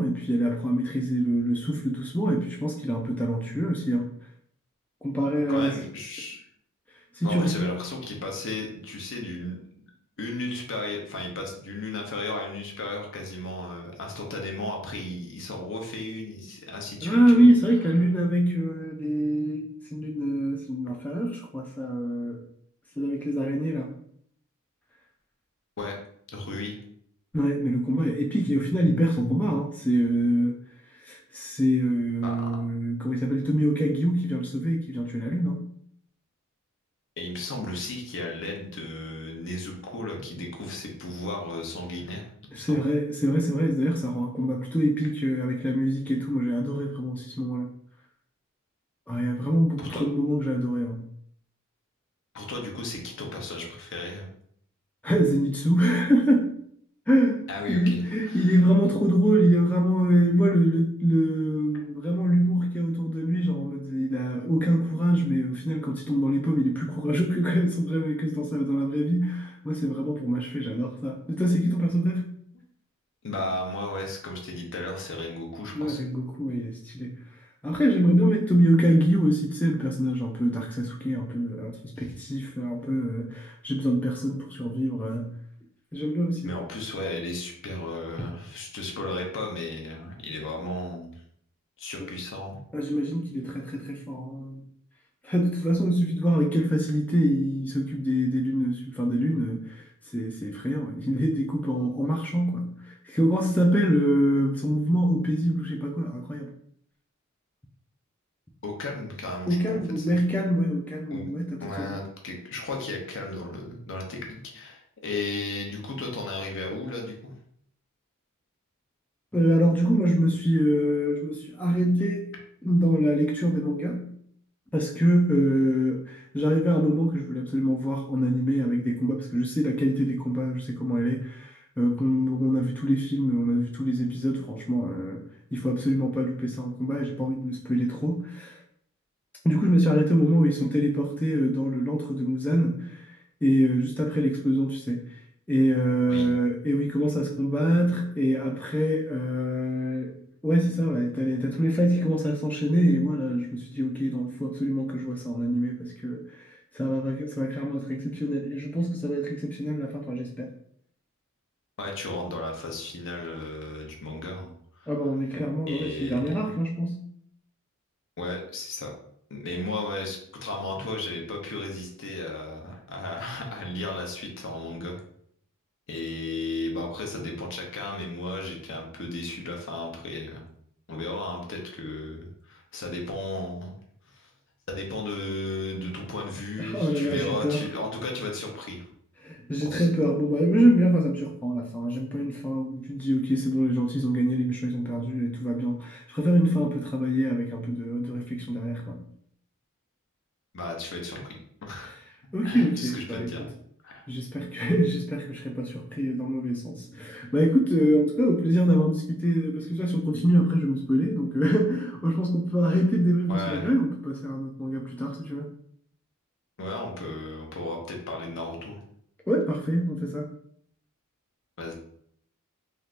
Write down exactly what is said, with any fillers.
Et puis elle apprend à maîtriser le, le souffle doucement, et puis je pense qu'il est un peu talentueux aussi, hein. Comparé à... Ouais, je- Si tu... non, j'avais l'impression qu'il passait, tu sais, d'une une lune supérieure, enfin, il passe d'une lune inférieure à une lune supérieure quasiment euh, instantanément. Après, il, il s'en refait une, il- ainsi de suite, Ah tu oui, vois. c'est vrai que la lune avec euh, les... C'est une lune, euh, c'est une lune inférieure, je crois, ça... euh, Celle avec les araignées, là. Ouais, Rui. Ouais, mais le combat est épique, et au final, il perd son combat, hein. C'est... euh, C'est... Ah, euh, Comment il s'appelle? Tomioka Gyu qui vient le sauver et qui vient tuer la lune, hein. et il me semble aussi qu'il y a l'aide de Nezuko là, qui découvre ses pouvoirs euh, sanguinaires, il me C'est semble. vrai, c'est vrai, c'est vrai. D'ailleurs, ça rend un combat plutôt épique euh, avec la musique et tout. Moi, j'ai adoré vraiment aussi ce moment-là. Ah, il y a vraiment beaucoup Pour trop de toi, moments que j'ai adoré, hein. pour toi, du coup, c'est qui ton personnage préféré? Zenitsu. Ah oui, ok. Il, il est vraiment trop drôle. Il est vraiment. Euh, moi, le, le- le- vraiment l'humour qu'il y a autour de lui, genre en mode, il a aucun courage, mais au final, quand il tombe dans les pommes, il est plus courageux que quand son vrai, que dans, sa, dans la vraie vie. Moi, c'est vraiment pour m'achever. J'adore ça. Et toi, c'est qui ton perso préf? Bah, moi, ouais, c'est comme je t'ai dit tout à l'heure, c'est Rengoku, je Ouais, pense. Rengoku, ouais, il est stylé. Après, j'aimerais bien mettre Tomioka Gyu aussi, tu sais, le personnage un peu Dark Sasuke, un peu euh, introspectif, un peu euh, j'ai besoin de personne pour survivre. euh. J'aime bien aussi. Mais en plus, ouais, elle est super. euh, Je te spoilerai pas, mais euh, il est vraiment surpuissant. Ah, j'imagine qu'il est très très très fort, hein. Ah, de toute façon, il suffit de voir avec quelle facilité il s'occupe des, des lunes, enfin des lunes, euh, c'est c'est effrayant. Il les découpe en, en marchant, quoi. Comment ça s'appelle euh, son mouvement au paisible ou je sais pas quoi, incroyable. Au calme, carrément, Au je crois, en calme, fait, au c'est. mer calme, ouais, au calme, Ou- ouais, t'as peut-être raison. Ouais, quelque- je crois qu'il y a calme dans le... dans la technique. Et du coup, toi, t'en es arrivé à où, là, du coup? Euh, alors du coup, moi, je me suis, euh, je me suis arrêté dans la lecture des mangas parce que euh, j'arrivais à un moment que je voulais absolument voir en animé avec des combats parce que je sais la qualité des combats, je sais comment elle est. Euh, qu'on- on, a vu tous les films, on a vu tous les épisodes, franchement, euh, il faut absolument pas louper ça en combat et j'ai pas envie de me spoiler trop. Du coup, je me suis arrêté au moment où ils sont téléportés euh, dans le l'antre de Muzan et euh, juste après l'explosion, tu sais. Et, Oui. euh, et où ils commencent à se combattre. Et après, euh, ouais, c'est ça, ouais, t'as, les- t'as tous les fights qui commencent à s'enchaîner. Et moi, là, je me suis dit, ok, donc il faut absolument que je vois ça en animé parce que ça va, ça va clairement être exceptionnel. Et je pense que ça va être exceptionnel à la fin, enfin, j'espère. Ouais, tu rentres dans la phase finale euh, du manga, hein. Ah bah, on est clairement, ouais, c'est le dernier arc, Et hein, je pense. ouais, c'est ça. Mais moi, ouais, je- contrairement à toi, j'avais pas pu résister à, à, à lire la suite en manga. Et bah après, ça dépend de chacun, mais moi, j'étais un peu déçu de la fin. Après, euh, on verra, hein, peut-être que ça dépend, ça dépend de, de ton point de vue. Oh là Tu là, j'ai verras, tu, peur. en tout cas, tu vas être surpris, je J'ai très pense. peur. Bon, bah, moi, j'aime bien quand ça me surprend à la fin. J'aime pas une fin où tu te dis, ok, c'est bon, les gentils, ils ont gagné, les méchants, ils ont perdu et tout va bien. Je préfère une fin un peu travaillée avec un peu de, de réflexion derrière, quoi. Bah, tu vas être surpris. Ok, Tout ce ok. que je peux Bah, te dire. écoute, j'espère que, j'espère que je serai pas surpris dans le mauvais sens. Bah, écoute, euh, en tout cas, au plaisir d'avoir discuté, euh, parce que là, si on continue, après, je vais me spoiler. Donc, euh, moi, je pense qu'on peut arrêter le débrief de ce Ouais, manga et on peut passer à un autre manga plus tard, si tu veux. ouais, on peut, on pourra peut-être parler de Naruto. Ouais, parfait, on fait ça. Vas-y.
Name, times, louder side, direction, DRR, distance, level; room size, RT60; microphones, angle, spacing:
voice 1, 0.0-4.1 5.0-5.8 7.1-7.8 17.0-22.4 23.0-23.9 27.3-30.6 31.0-35.7 42.5-47.7 49.1-51.0 55.0-56.6 57.1-72.3 75.7-77.1 77.6-85.3 85.9-86.5 92.7-94.6 95.2-99.8 100.1-102.7 103.0-106.5 109.5-112.0 119.3-122.2 122.6-124.1 124.7-135.2 135.5-138.6 139.4-143.0 143.4-145.0 145.5-160.5 164.9-167.0 186.6-187.6 189.2-199.1 202.3-203.3 204.1-215.5 219.3-220.3, equal, 5° left, -1 dB, 0.3 m, -25 dB
voice 2, 5.5-6.4 7.2-9.6 10.2-17.5 25.8-26.0 26.3-26.8 32.2-32.5 37.2-42.2 42.5-42.8 49.8-50.0 52.3-54.3 57.5-58.0 58.3-58.5 73.2-76.0 81.9-82.2 86.4-91.1 91.8-92.6 108.6-110.1 111.1-111.3 111.6-117.4 146.1-146.3 161.8-164.5 164.8-164.9 165.7-166.6 168.2-168.9 169.3-175.0 175.9-180.4 180.9-183.8 184.1-184.3 184.7-188.9 189.6-189.9 200.5-201.9 202.4-203.5 203.8-204.0 213.3-213.7 216.6-218.8 221.6-221.7, left 2 dB, 60° left, 1 dB, 0.7 m, -34 dB
3.4 x 2.7 x 2.4 m, 0.65 s
head